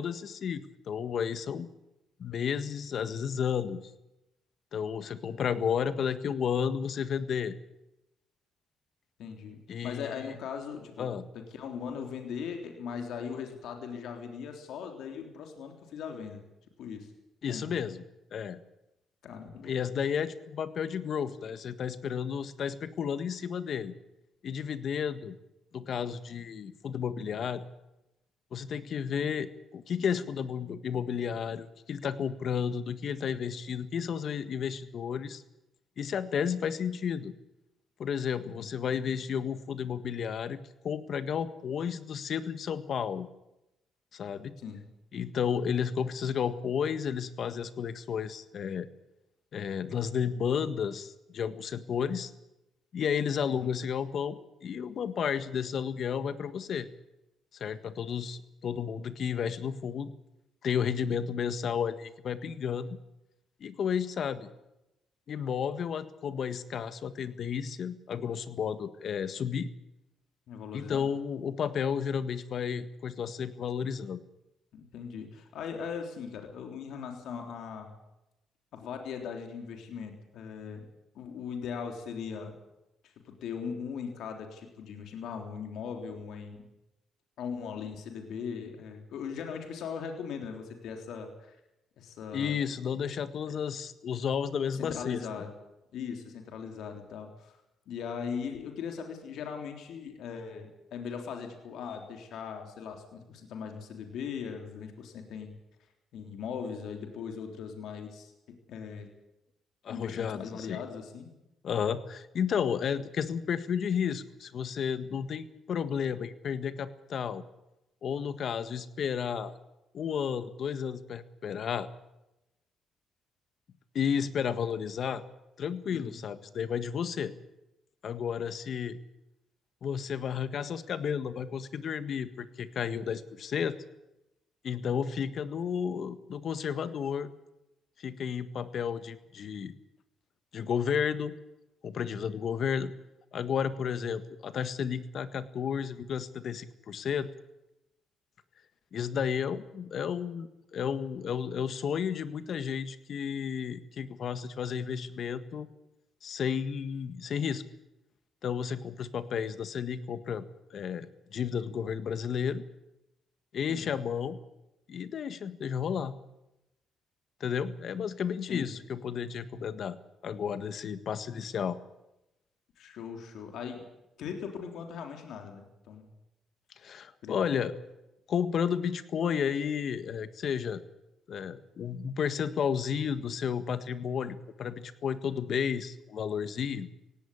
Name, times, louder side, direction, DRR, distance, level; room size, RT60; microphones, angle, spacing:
voice 1, 0.0-1.7 2.2-3.8 4.7-7.6 9.7-10.1 11.0-11.3 17.4-18.0 18.3-18.6 19.6-23.9 24.4-25.4 25.7-27.6 28.5-35.4 36.0-37.3 38.0-40.6 40.8-43.3 44.1-44.5 45.1-48.9 49.5-52.3 52.9-56.9 57.5-60.1 60.6-63.0 63.6-64.5 65.3-69.7 70.7-74.2 92.3-95.2 109.8-110.8 111.6-117.4 118.0-119.5 119.9-121.9 123.9-125.2 125.6-127.3 128.0-129.0 129.8-133.8 134.6-137.3 138.0-139.7 140.5-141.3 141.8-142.9 143.3-147.3 148.9-155.7 156.2-157.6 158.4-160.4 160.7-162.6 163.5-164.4 164.9-166.1 167.4-170.0 170.2-171.8 176.8-177.8 178.3-180.8 181.3-186.9, left 7 dB, 60° left, 12 dB, 1.6 m, -32 dB
voice 2, 9.2-16.4 16.8-17.1 17.5-17.7 19.2-19.7 38.4-38.7 44.6-44.8 53.6-53.7 70.5-71.1 74.7-78.0 78.7-80.9 81.2-82.5 83.0-86.6 87.4-91.6 92.0-92.6 93.5-93.6 94.7-95.5 95.9-97.6 97.9-105.5 106.1-109.1 109.9-111.3 125.9-126.1 163.7-163.9 168.5-168.7 172.8-173.8 174.2-176.1 177.2-177.4, left 6 dB, 80° left, 4 dB, 3.6 m, -39 dB
18.0 x 16.5 x 9.9 m, 0.91 s
cardioid pair, 90°, 0 cm